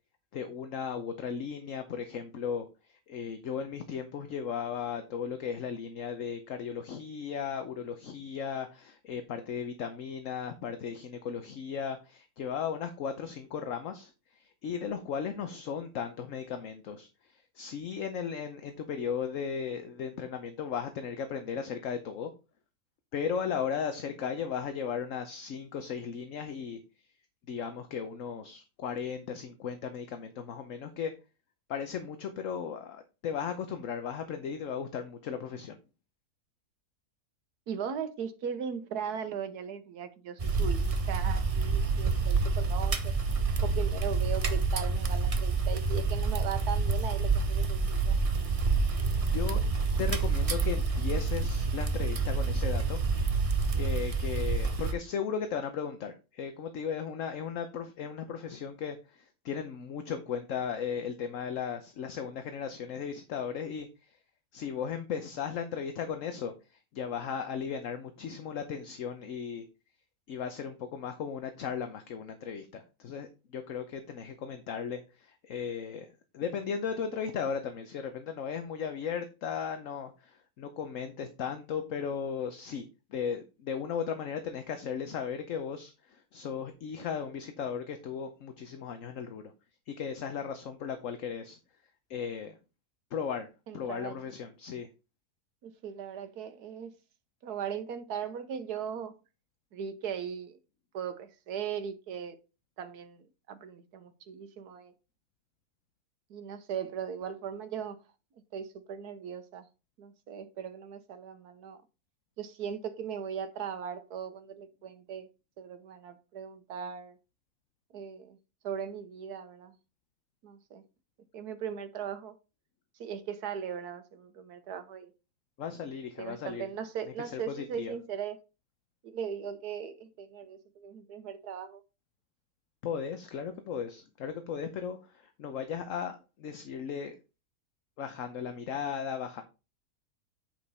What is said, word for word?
de una u otra línea. Por ejemplo, eh, yo en mis tiempos llevaba todo lo que es la línea de cardiología, urología, eh, parte de vitaminas, parte de ginecología. Llevaba unas cuatro o cinco ramas y de los cuales no son tantos medicamentos. Sí, en el, en, en tu periodo de, de entrenamiento vas a tener que aprender acerca de todo, pero a la hora de hacer calle vas a llevar unas cinco o seis líneas y digamos que unos cuarenta, cincuenta medicamentos más o menos, que parece mucho, pero ah, te vas a acostumbrar, vas a aprender y te va a gustar mucho la profesión. Y vos decís que de entrada luego ya les diga que yo soy tu hija y que él te conoce, o primero veo qué tal me va la entrevista y si es que no me va tan bien, ahí le cuento que soy tu hija. Yo te recomiendo que empieces la entrevista con ese dato, que, que- porque seguro que te van a preguntar. Eh, como te digo, es una, es una, prof- es una profesión que tienen mucho en cuenta eh, el tema de las, las segundas generaciones de visitadores y si vos empezás la entrevista con eso, ya vas a alivianar muchísimo la tensión y, y va a ser un poco más como una charla más que una entrevista. Entonces, yo creo que tenés que comentarle, eh, dependiendo de tu entrevistadora también, si de repente no es muy abierta, no, no comentes tanto, pero sí, de, de una u otra manera tenés que hacerle saber que vos sos hija de un visitador que estuvo muchísimos años en el rubro y que esa es la razón por la cual querés eh, probar, probar Entrar la allí. profesión, sí. Y sí, la verdad que es probar e intentar porque yo vi que ahí puedo crecer y que también aprendiste muchísimo y, y no sé, pero de igual forma yo estoy súper nerviosa, no sé, espero que no me salga mal, no. Yo siento que me voy a trabar todo cuando le cuente, seguro que me van a preguntar eh, sobre mi vida, ¿verdad? No sé, es que es mi primer trabajo, sí, es que sale, ¿verdad? Va a ser mi primer trabajo y Va a salir, hija, estoy va a bastante, salir. no sé, Tienes que no ser sé si soy positiva. sincera y le digo que estoy nerviosa porque es mi primer trabajo. Podés, claro que podés, claro que podés, pero no vayas a decirle bajando la mirada, bajando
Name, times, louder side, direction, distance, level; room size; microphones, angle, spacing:
voice 1, 0.3-22.3 23.1-26.8 27.5-31.1 31.7-35.8 49.3-49.6 50.0-53.0 53.7-64.2 64.5-69.6 70.3-76.1 76.3-82.8 83.1-89.5 89.9-91.6 92.1-92.6 93.1-93.5 93.7-94.9 125.6-126.7 127.3-127.9 132.8-137.2 138.0-139.4, left 7 dB, 60° left, 1.1 m, -36 dB
voice 2, 37.7-43.1 43.6-48.2 93.7-94.3 95.6-96.9 97.4-99.1 99.7-100.6 100.9-102.4 102.8-104.9 106.3-108.0 108.5-109.6 110.0-111.8 112.4-115.3 115.6-117.2 117.9-118.4 118.6-119.7 120.4-120.8 121.3-122.3 123.0-125.1 126.2-128.4 129.0-131.8, right 7 dB, 90° right, 1.5 m, -38 dB
sound 1, 40.4-54.9, right 4 dB, 35° right, 0.6 m, -28 dB
7.8 x 5.9 x 4.2 m
omnidirectional pair, 1.6 m